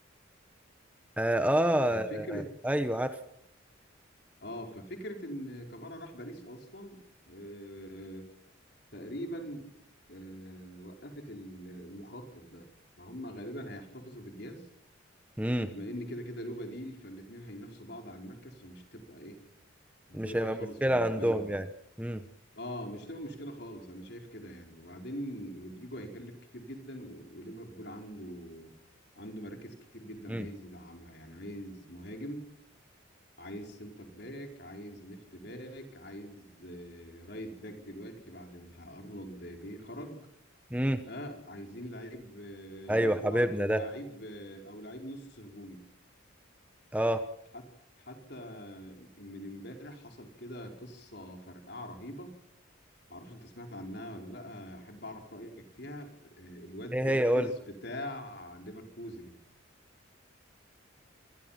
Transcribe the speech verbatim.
اه, آه ففكرة ايوه عارف. اه ففكرة ان كفارا راح باريس اصلا آه تقريبا آه وقفت ال- المخطط ده، فهم غالبا هيحتفظوا بالجاز. امم. وبما ان كده كده له بديل، فالاتنين هينافسوا بعض على المركز، فمش هتبقى ايه، مش الموضوع هيبقى هيخلص مشكله بسرعة عندهم قوي. يعني. امم. اه مش هتبقى مشكلة خالص، انا شايف كده يعني. وبعدين رودريجو هيكلف كتير جدا، و- وليفربول عنده عنده مراكز كتير جدا امم. عايز يدعمها، يعني عايز مهاجم، عايز سنتر باك، عايز ليفت باك، عايز آه، رايت باك دلوقتي بعد ما ارنولد بيه خرج. امم. اه عايزين لعيب آه، ايوه مدافع حبيبنا او ده. لعيب آه، او لعيب نص هجومي. اه. حتى حتى من امبارح حصل كده قصة فرقعة رهيبة، معرفش انت سمعت عنها ولا لا، احب اعرف رأيك فيها. آه، الواد ايه هي قول. بواتيز بتاع ليفركوزن.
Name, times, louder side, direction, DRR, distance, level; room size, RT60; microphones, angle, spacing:
voice 1, 1.2-3.2 15.4-15.7 20.1-21.6 22.0-22.2 30.3-30.4 40.7-41.0 42.9-43.8 46.9-47.3 56.9-57.5, right 1 dB, 5° right, 9 dB, 1.0 m, -28 dB
voice 2, 1.9-2.5 4.4-7.0 7.3-8.3 8.9-9.7 10.1-12.7 13.0-14.7 15.6-19.4 20.1-21.5 22.5-28.7 29.1-32.5 33.4-40.3 41.0-45.8 47.5-47.6 48.0-52.3 53.1-59.4, equal, 55° left, 3 dB, 5.1 m, -43 dB
26.5 x 22.5 x 6.0 m, 0.72 s
head